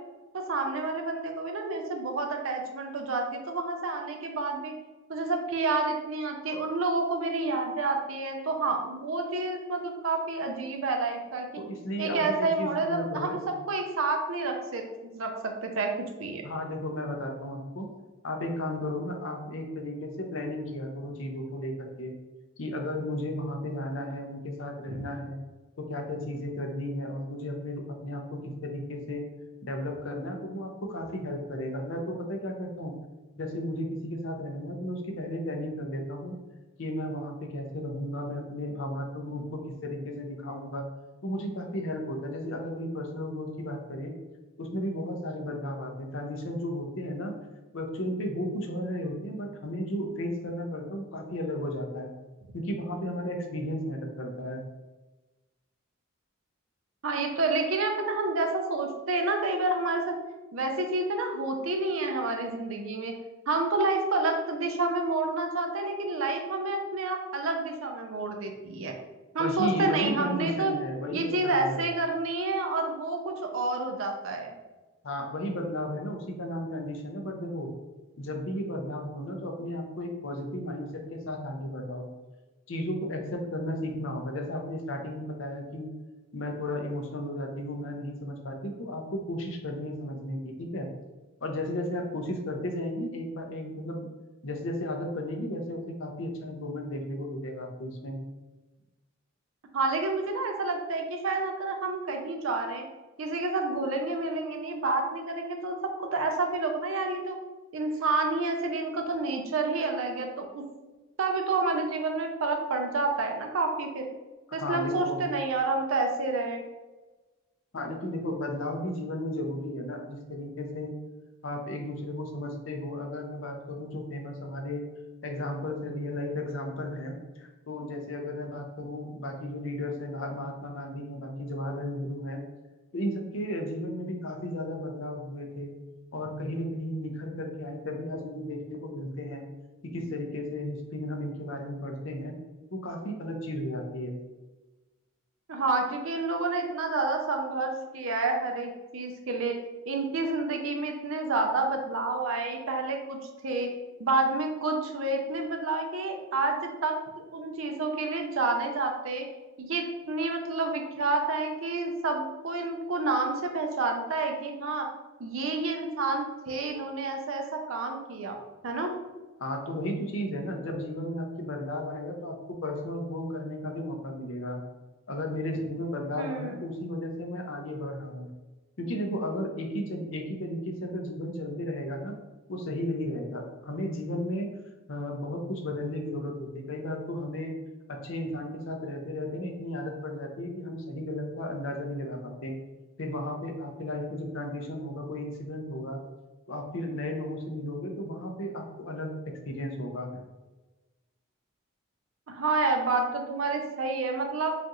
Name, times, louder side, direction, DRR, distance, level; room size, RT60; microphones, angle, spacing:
voice 1, 0.3-4.7 5.1-11.5 12.0-16.4 57.0-60.2 60.5-63.2 63.5-68.9 69.3-70.7 71.1-74.5 99.7-102.8 103.2-107.4 107.7-110.6 111.2-114.0 114.5-116.7 145.5-149.6 149.9-153.2 153.4-153.7 154.0-159.3 159.6-164.9 165.2-168.4 168.6-168.9 176.2-176.6 202.3-204.5, right 3 dB, 80° right, 3 dB, 0.6 m, -29 dB
voice 2, 11.6-13.4 16.4-17.9 18.2-22.1 22.6-25.4 25.8-29.2 29.6-32.9 33.4-36.4 36.8-40.9 41.2-44.1 44.6-47.3 47.7-52.1 52.5-54.6 69.4-71.9 75.0-77.7 78.2-82.1 82.7-85.9 86.3-90.9 91.4-94.1 94.4-98.2 114.5-115.2 117.7-120.9 121.4-124.8 125.2-132.4 132.9-135.7 136.1-139.4 139.8-142.3 142.7-144.2 169.4-174.6 175.1-178.3 178.8-182.2 182.5-184.5 184.9-187.5 187.9-192.6 193.0-196.0 196.5-199.1 199.5-200.2, left 1 dB, 70° left, 3 dB, 0.7 m, -34 dB
5.0 x 2.5 x 2.9 m, 1.2 s
head